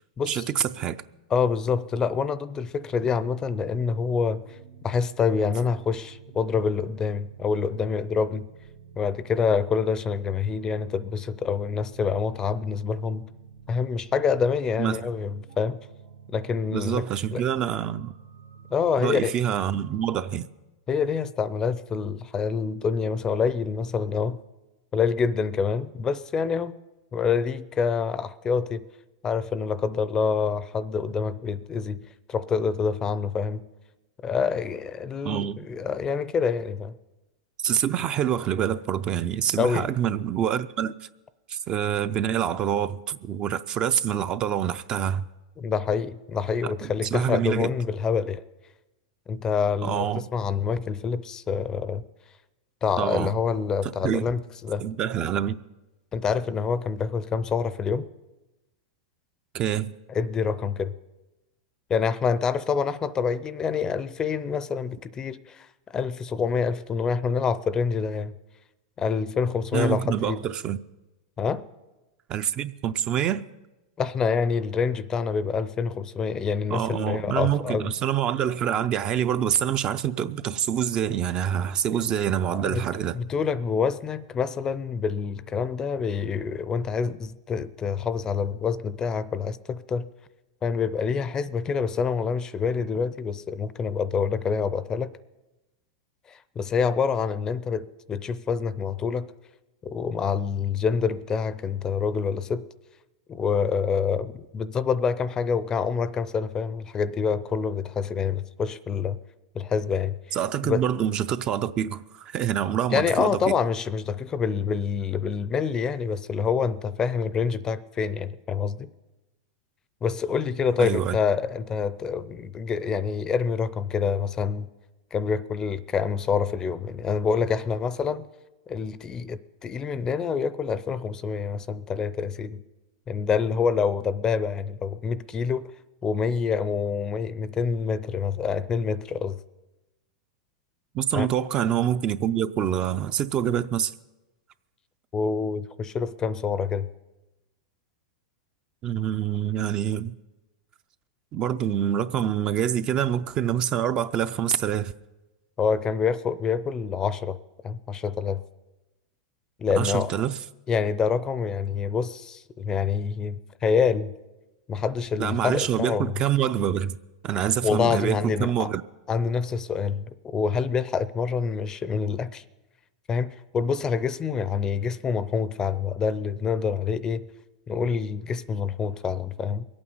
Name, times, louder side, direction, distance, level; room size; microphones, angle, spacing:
voice 1, 0.3-1.0 14.8-15.0 16.7-18.1 19.0-20.5 35.2-35.7 37.6-40.9 41.5-45.3 46.8-47.7 49.8-50.3 53.0-53.3 53.8-54.3 54.8-55.6 59.5-59.9 69.7-70.8 72.3-73.4 76.7-83.2 110.3-113.5 120.8-121.2 140.9-143.9 148.8-150.1 151.3-154.9 159.8-160.4 165.2-167.0 167.2-168.8, right 9 dB, 30° right, 0.4 m, -26 dB
voice 2, 1.3-4.4 4.8-8.5 9.0-13.2 13.7-15.8 16.3-17.0 17.3-17.4 18.7-19.3 20.9-24.4 24.9-26.7 27.1-28.8 29.2-32.0 32.3-33.6 34.2-36.9 39.6-39.9 45.6-48.4 49.3-50.0 50.3-52.0 52.8-54.9 56.1-58.1 60.1-60.9 61.9-65.7 65.9-68.3 69.0-70.4 71.4-71.6 74.0-77.9 82.5-82.8 83.1-90.1 90.6-95.1 96.3-99.3 99.8-102.7 103.3-109.2 109.5-110.1 110.6-110.8 112.9-118.9 120.0-124.7 125.1-128.3 128.7-132.6 133.1-135.7 136.0-139.4 141.1-141.3 145.1-146.9 155.6-157.4 157.6-158.4 159.6-160.1 160.7-164.1 164.7-166.2 167.6-168.7 169.1-172.4 173.1-177.3 177.7-179.6, left 6 dB, 20° left, 0.5 m, -26 dB
sound 1, 2.9-20.4, right 7 dB, 85° right, 1.9 m, -49 dB
22.5 x 8.7 x 5.5 m
hypercardioid pair, 130°, 3 cm